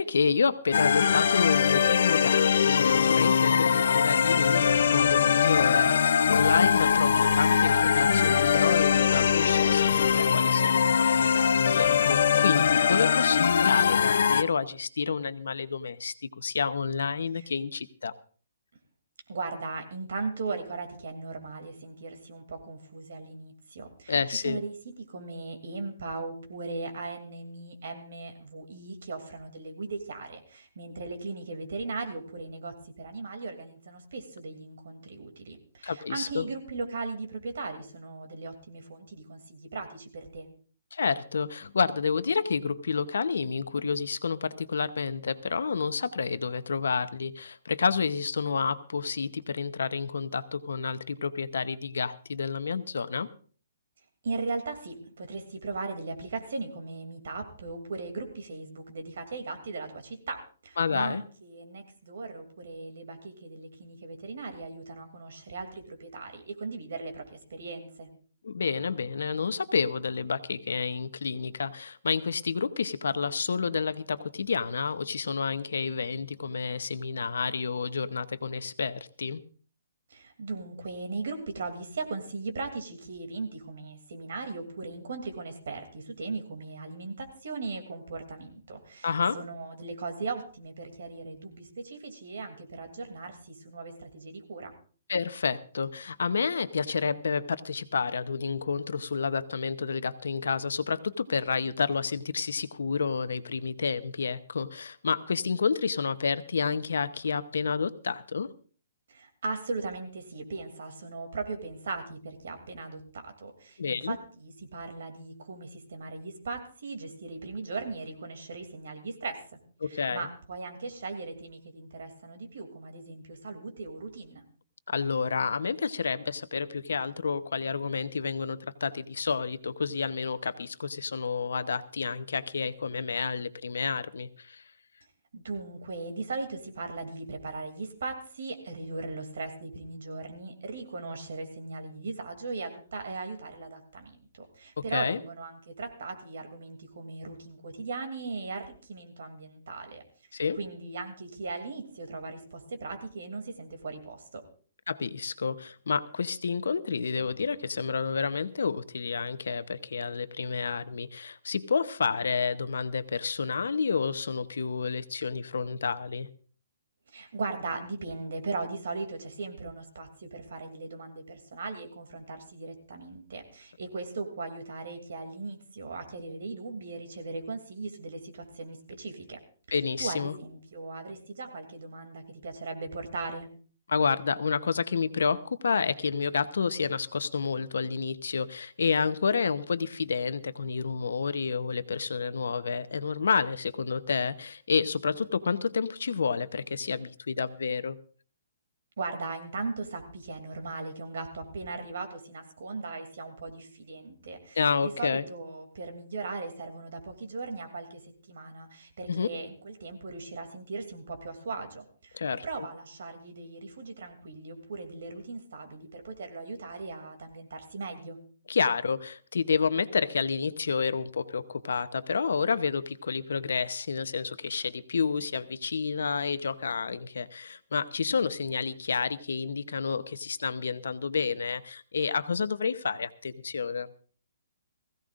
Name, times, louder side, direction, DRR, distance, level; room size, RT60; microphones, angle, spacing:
voice 1, 0.0-18.1 24.1-24.6 35.8-36.5 40.9-53.3 60.8-61.2 68.4-79.4 89.0-89.4 95.1-108.5 113.8-114.2 119.8-120.3 124.9-134.6 144.9-145.2 150.3-150.6 154.9-166.3 179.7-180.3 183.9-198.0 204.6-205.3 209.1-209.3 212.1-212.7 218.5-233.9, left 5 dB, 85° left, 13 dB, 0.9 m, -29 dB
sound 1, 0.7-14.4, left 7 dB, 55° left, 0.5 m, -22 dB
voice 2, 19.3-24.7 25.1-40.5 54.2-68.1 80.1-94.7 109.1-119.4 119.9-124.4 135.3-150.0 150.5-154.4 167.1-179.4 180.0-183.5 199.0-208.0 208.3-218.2, right 3 dB, 65° right, 6 dB, 2.7 m, -38 dB
20.5 x 16.0 x 2.5 m, 0.41 s
hypercardioid pair, 175°, 0 cm